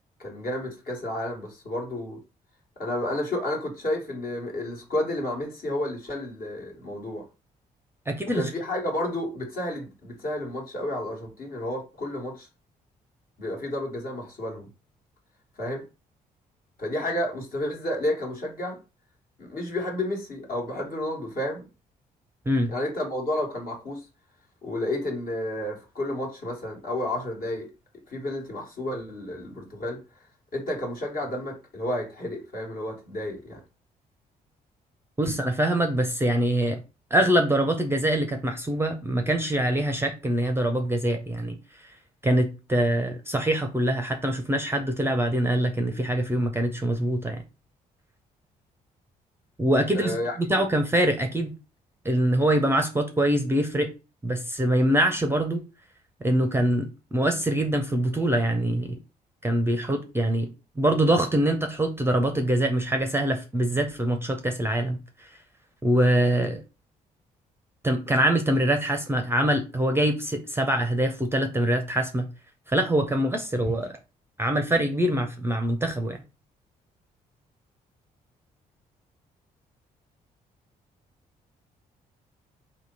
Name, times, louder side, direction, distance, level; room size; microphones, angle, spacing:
voice 1, 0.2-2.2 2.8-7.3 8.3-12.5 13.4-14.7 15.6-15.8 16.8-18.8 19.4-21.7 22.7-24.1 24.6-27.7 28.1-30.0 30.5-33.6 49.9-50.6, left 1 dB, 45° left, 1.5 m, -31 dB
voice 2, 8.1-8.5 22.5-22.7 35.2-36.8 37.1-41.6 42.2-47.4 49.6-51.5 52.0-53.9 54.2-55.6 56.2-59.0 59.4-60.5 60.8-65.3 65.8-66.6 67.8-72.3 72.7-73.9 74.4-76.2, right 1 dB, 10° right, 0.6 m, -24 dB
2.9 x 2.8 x 3.9 m
figure-of-eight pair, 40°, 21 cm